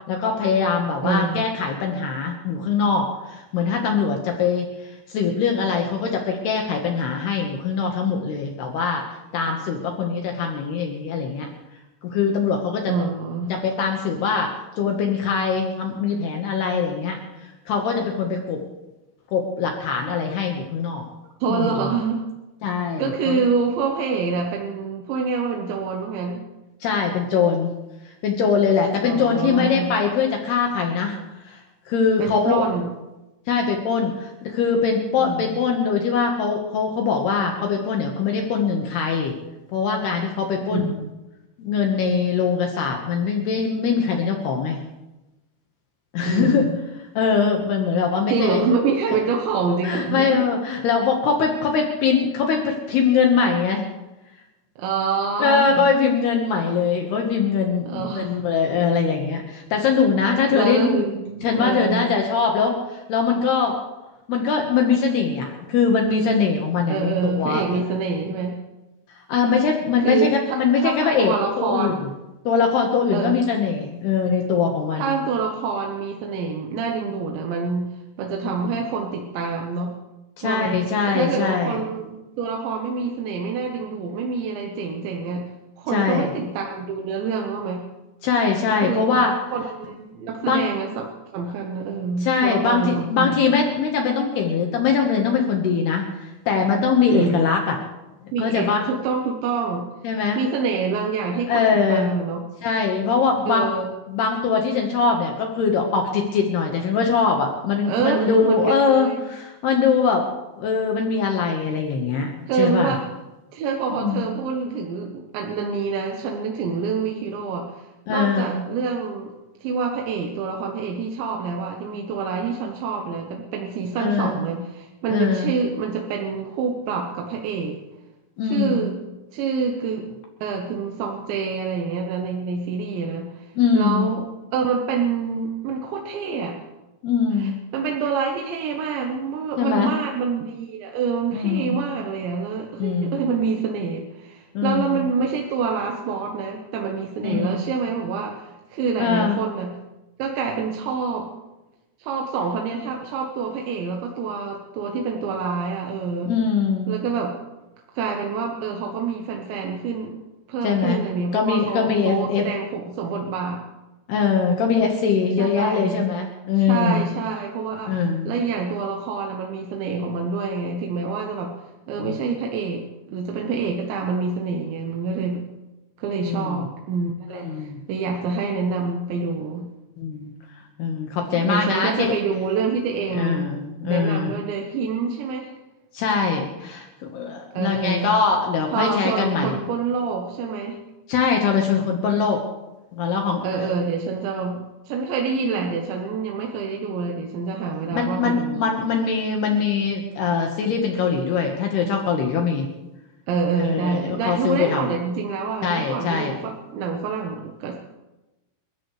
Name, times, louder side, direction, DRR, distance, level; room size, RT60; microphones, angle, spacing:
voice 1, 0.1-9.1 9.3-11.5 12.0-12.9 13.5-18.6 19.3-21.0 21.5-21.8 22.6-23.4 26.8-27.7 28.1-31.2 31.4-31.6 31.9-32.7 33.5-39.4 39.7-40.9 41.6-44.8 46.1-46.7 47.2-48.6 49.1-49.2 49.8-53.9 55.4-61.0 61.4-63.8 64.3-67.8 69.1-72.1 72.4-75.2 78.4-78.7 80.4-81.8 85.9-86.3 88.2-89.3 90.5-90.7 92.2-97.8 98.2-98.9 100.0-100.4 101.5-102.1 102.6-103.7 104.1-110.2 110.6-112.9 113.9-114.3 118.1-118.5 124.0-124.4 125.1-125.5 128.4-128.8 133.5-134.1 137.0-137.6 139.6-139.9 141.3-141.7 142.8-143.2 144.5-145.0 147.2-147.6 149.0-149.4 156.2-156.9 160.6-161.1 161.3-162.5 164.1-167.1 167.9-168.3 172.0-172.2 176.2-176.7 177.3-177.8 180.0-180.3 180.8-182.1 183.1-184.3 185.9-189.5 191.1-192.4 192.9-193.4 197.9-202.7 203.6-204.9 205.6-206.4, left 6 dB, 65° left, 2 dB, 3.3 m, -22 dB
voice 2, 1.0-1.4 12.9-13.5 21.4-22.2 23.0-26.5 29.0-29.9 32.2-32.9 35.2-35.6 40.6-41.1 46.3-46.7 48.3-50.5 54.8-55.9 57.9-58.4 60.5-62.1 66.9-68.6 70.0-72.0 73.1-73.4 75.0-77.9 78.2-79.9 80.4-80.8 81.1-85.5 85.8-87.8 88.8-89.2 89.5-93.5 97.1-97.5 98.3-99.9 100.4-102.4 103.5-103.9 107.9-109.2 112.5-113.0 113.5-119.3 119.6-127.8 128.4-129.0 129.3-130.1 130.4-133.3 133.7-134.3 134.5-136.6 137.4-149.7 150.2-151.3 152.0-156.3 156.9-157.3 158.0-160.2 160.5-163.6 165.4-166.1 166.7-168.0 168.3-171.5 171.9-175.4 176.0-179.7 181.3-183.5 183.8-185.5 187.5-188.2 188.7-190.8 193.4-198.6 203.3-207.8, right 5 dB, 75° right, 1 dB, 3.5 m, -26 dB
29.5 x 13.5 x 3.4 m, 1.0 s
omnidirectional pair, 5.3 m